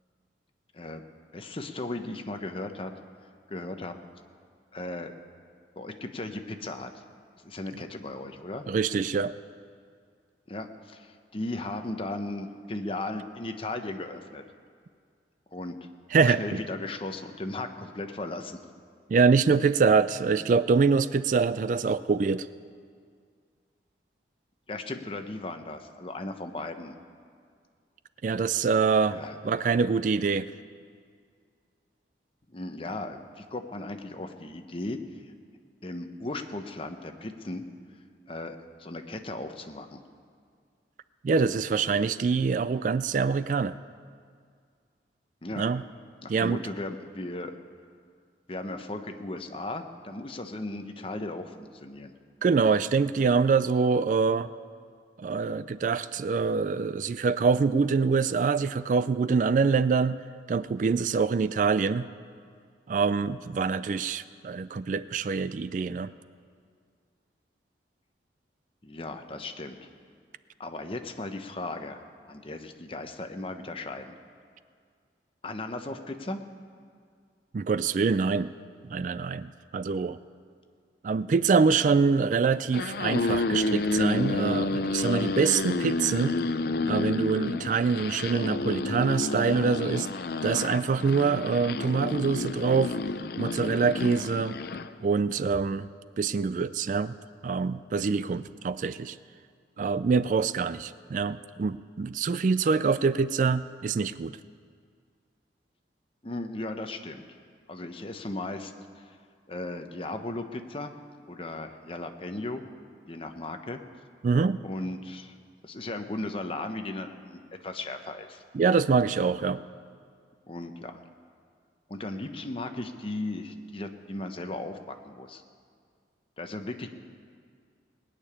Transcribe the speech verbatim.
Äh, beste Story, die ich mal gehört hat, gehört habe. Äh, bei euch gibt es ja hier Pizza Hut. Das ist ja eine Kette bei euch, oder? Richtig, ja. Ja. Die haben dann Filialen in Italien geöffnet und schnell wieder geschlossen und den Markt komplett verlassen. Ja, nicht nur Pizza Hut. Ich glaube, Domino's Pizza Hut hat das auch probiert. Ja, stimmt, oder die waren das. Also einer von beiden. Ja, das äh, Ja, war keine gute Idee. hm, ja, wie kommt man eigentlich auf die Idee, im Ursprungsland der Pizzen äh, so eine Kette aufzumachen? Ja, das ist wahrscheinlich die Arroganz der Amerikaner. Ja, Ja? nach Die dem haben, Motto, wir, wir, wir haben Erfolg in den U S A, dann muss das in Italien auch funktionieren. genau, ich denke, die haben da so äh, äh, gedacht, äh, sie verkaufen gut in den U S A, sie verkaufen gut in anderen Ländern, dann probieren sie es auch in Italien. Ähm, war natürlich eine komplett bescheuerte Idee, ne? Ja, das stimmt. Aber jetzt mal die Frage, an der sich die Geister immer wieder scheiden. Ananas auf Pizza? Um Gottes Willen, nein. Nein, nein, nein. Also, ähm, Pizza muss schon relativ einfach gestrickt sein. Äh, ich sag mal, die besten Pizzen, äh, wenn du in Italien so einen schönen Napolitaner-Style oder so isst, da ist einfach nur äh, Tomatensauce drauf, Mozzarella-Käse und ähm, bisschen Gewürz, ja. Ähm, Basilikum hauptsächlich. Äh, mehr brauchst gar nicht, ja. Und zu viel Zeug auf der Pizza ist nicht gut. Hm, ja, das stimmt. Also ich esse meist äh, Diabolo Pizza oder Jalapeno, je nach Marke. Mhm. Und das ist ja im Grunde Salami, die dann etwas schärfer ist. Ja, das mag ich auch, ja. Und ja, und am liebsten mag ich die, die, die man selber aufbacken muss. Da ist ja wirklich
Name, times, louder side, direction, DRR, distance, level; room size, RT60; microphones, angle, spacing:
voice 1, 0.7-1.0 1.3-2.9 3.5-3.9 4.7-5.2 5.8-7.0 7.4-8.7 10.5-14.4 15.5-15.9 16.2-18.6 24.7-27.0 29.1-29.5 32.5-35.0 35.2-35.3 35.8-37.6 38.3-40.0 45.4-45.7 46.2-47.6 48.5-52.1 68.8-69.9 70.6-74.2 75.4-76.4 106.2-107.2 107.7-109.2 109.5-110.9 111.3-112.6 113.1-113.8 114.6-115.3 115.6-118.4 120.5-121.0 121.9-125.4 126.4-126.9, left 2 dB, 30° left, 7 dB, 0.8 m, -36 dB
voice 2, 8.7-9.3 16.1-16.6 19.1-22.5 28.2-30.5 41.2-43.8 45.6-45.8 46.3-46.6 52.4-54.5 55.2-60.2 60.5-62.1 62.9-66.1 77.5-78.5 78.9-80.2 81.0-86.4 86.9-90.1 90.4-93.0 93.4-94.6 95.0-95.9 96.2-97.1 97.4-99.2 99.8-104.4 114.2-114.6 118.5-119.6, right 5 dB, 45° right, 15 dB, 0.3 m, -25 dB
sound 1, 82.6-94.9, left 3 dB, 60° left, 0.5 m, -30 dB
19.5 x 6.8 x 9.8 m, 2.1 s
head